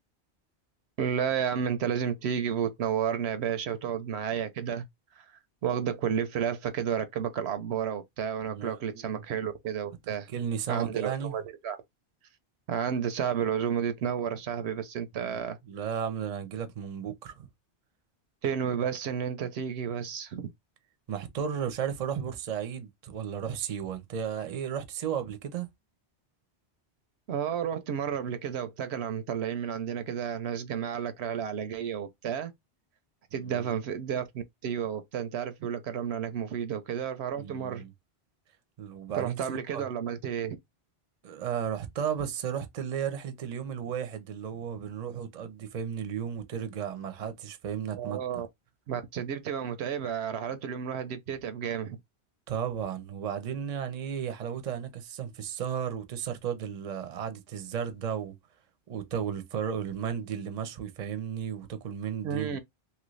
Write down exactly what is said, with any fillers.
لا يا عم، انت لازم تيجي وتنورني يا باشا وتقعد معايا كده، واخدك ونلف لفة كده واركبك العبارة وبتاع، وناكل لا، أكلة سمك حلو كده وبتاع. هتاكلني سمك عند العزومة يعني؟ دي صاحبي. عند صاحب العزومة دي تنور يا صاحبي، بس انت لا يا عم، ده انا هجيلك من بكرة. تنوي بس ان انت تيجي بس. محتار، مش عارف اروح بورسعيد ولا اروح سيوة. انت ايه، رحت سيوة قبل كده؟ اه رحت مرة قبل كده وبتاع، كانوا مطلعين من عندنا كده ناس جماعة، قال لك رحلة علاجية وبتاع، هتدفن مم. في دفن في سيوة وبتاع، انت عارف يقول لك الرملة هناك مفيدة وكده، فرحت مرة. مم. انت وبعدين رحت قبل كده سيوة. ولا عملت ايه؟ آه رحتها، بس رحت اللي هي رحلة اليوم الواحد، اللي هو بنروح وتقضي فاهمني اليوم وترجع، ملحقتش فاهمني اتمتع. اه بس دي بتبقى متعبة، رحلات اليوم الواحد دي بتتعب جامد. طبعا، وبعدين يعني ايه هي حلاوتها هناك اساسا في السهر، وتسهر تقعد ال- قعدة الزردة و... وت- والفر... والمندي اللي مشوي فاهمني، وتاكل مندي و... امم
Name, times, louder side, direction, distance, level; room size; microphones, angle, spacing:
voice 1, 1.0-4.9 5.2-10.3 10.7-11.8 12.7-15.6 18.4-20.5 27.3-32.5 33.3-37.8 39.1-40.6 47.9-48.5 48.9-52.0 62.2-62.6, right 8 dB, 75° right, 0.8 m, -31 dB
voice 2, 8.5-9.2 10.1-11.3 15.2-17.5 21.1-25.7 33.4-33.7 37.4-37.9 38.8-39.8 41.2-48.2 52.5-58.4 58.9-62.6, right 8 dB, 45° right, 0.6 m, -34 dB
2.9 x 2.6 x 3.1 m
omnidirectional pair, 1.1 m